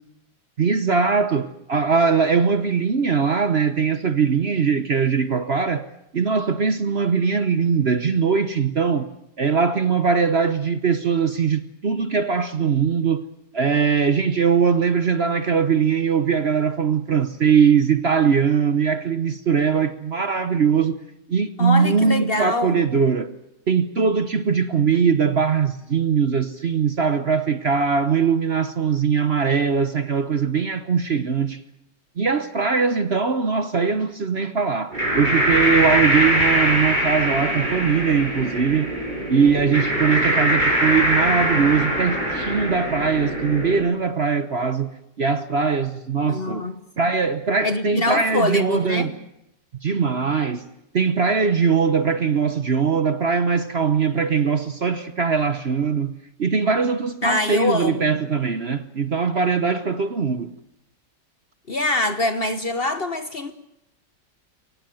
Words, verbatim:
Exato. A, a- é uma vilinha lá, né? Tem essa vilinha em Je- que é Jericoacoara. E nossa, pensa numa vilinha linda. De noite, então, é, lá tem uma variedade de pessoas assim de tudo que é parte do mundo. É, gente, eu lembro de andar naquela vilinha e ouvir a galera falando francês, italiano e aquele mistureba maravilhoso e Olha que muito legal. acolhedora. Tem todo tipo de comida, barzinhos assim, sabe, para ficar, uma iluminaçãozinha amarela, assim, aquela coisa bem aconchegante. E as praias, então, nossa, aí eu não preciso nem falar. Eu fiquei, eu aluguei uma, uma casa lá com família, inclusive, e a gente ficou nessa casa que foi maravilhoso, pertinho da praia, assim, beirando a praia quase. E as praias, nossa, Nossa. praia, É praia de tem tirar o praia de fôlego, onda né? demais. Tem praia de onda para quem gosta de onda, praia mais calminha para quem gosta só de ficar relaxando. E tem vários outros Ah, eu passeios ali amo. perto também, né? Então, a variedade para todo mundo. E a água é mais gelada ou mais quente?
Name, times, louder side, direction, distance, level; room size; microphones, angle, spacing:
voice 1, 0.6-5.9 6.1-9.1 9.4-13.2 13.5-21.0 21.3-23.3 23.7-31.6 32.2-38.9 39.3-46.7 47.0-49.1 49.8-50.7 50.9-56.1 56.4-60.5, right 6 dB, 45° right, 1.1 m, -21 dB
voice 2, 21.6-22.8 46.2-46.8 47.6-49.1 57.2-58.2 61.7-63.5, left 2 dB, 40° left, 1.2 m, -24 dB
sound 1, 34.9-43.8, equal, 25° right, 6.9 m, -22 dB
23.5 x 18.5 x 9.1 m
omnidirectional pair, 1.8 m